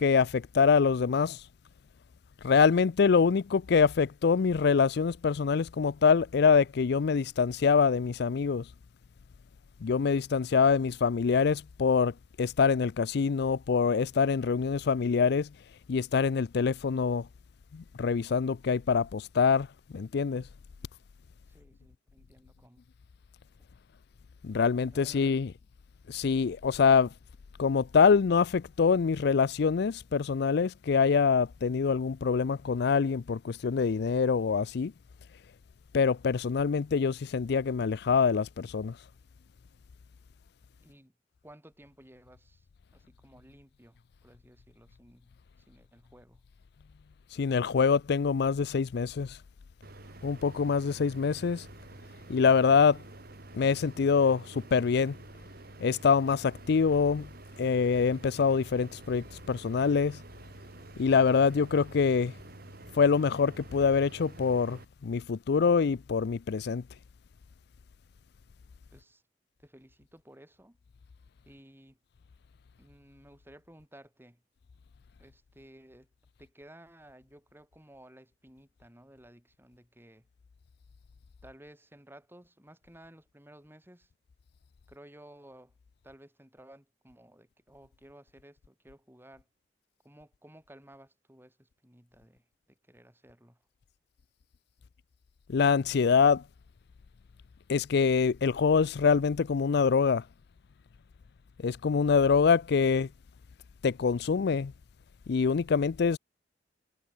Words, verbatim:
que afectara a los demás. Realmente lo único que afectó mis relaciones personales como tal era de que yo me distanciaba de mis amigos. Yo me distanciaba de mis familiares por estar en el casino, por estar en reuniones familiares y estar en el teléfono revisando qué hay para apostar, ¿me entiendes? Realmente sí, sí, o sea, como tal no afectó en mis relaciones personales que haya tenido algún problema con alguien por cuestión de dinero o así, pero personalmente yo sí sentía que me alejaba de las personas. ¿Y cuánto tiempo llevas así como limpio, por así decirlo, sin, sin el juego? Sin el juego tengo más de seis meses, un poco más de seis meses, y la verdad me he sentido súper bien. He estado más activo, eh, he empezado diferentes proyectos personales y la verdad yo creo que fue lo mejor que pude haber hecho por mi futuro y por mi presente. Pues te felicito por eso y mm, me gustaría preguntarte, este, te queda yo creo como la espinita, ¿no? De la adicción, de que tal vez en ratos, más que nada en los primeros meses, creo yo, tal vez te entraban como de que, oh, quiero hacer esto, quiero jugar. ¿Cómo, cómo calmabas tú esa espinita de, de querer hacerlo? La ansiedad es que el juego es realmente como una droga. Es como una droga que te consume y únicamente es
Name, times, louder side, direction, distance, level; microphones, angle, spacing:
voice 1, 0.0-1.4 2.4-8.7 9.8-15.5 15.9-17.3 17.7-19.7 19.9-20.4 24.4-25.5 26.1-27.1 27.6-34.9 35.9-39.0 47.3-49.4 50.2-51.7 52.3-53.0 53.5-55.1 55.8-57.3 57.6-60.2 61.0-62.3 62.9-66.8 95.5-96.4 97.7-100.2 101.6-103.1 103.8-104.7 105.3-106.2, left 5 dB, 65° left, 0.4 m, -25 dB
voice 2, 21.5-22.8 24.9-25.6 40.8-41.1 41.4-45.3 45.6-46.4 68.9-69.2 69.6-70.8 71.4-72.0 72.8-74.4 75.2-76.1 76.4-80.3 81.4-84.1 84.9-85.8 86.0-89.5 90.0-93.6, right 1 dB, 15° right, 6.5 m, -55 dB
sound 1, 49.8-64.8, right 2 dB, 60° right, 1.9 m, -49 dB
head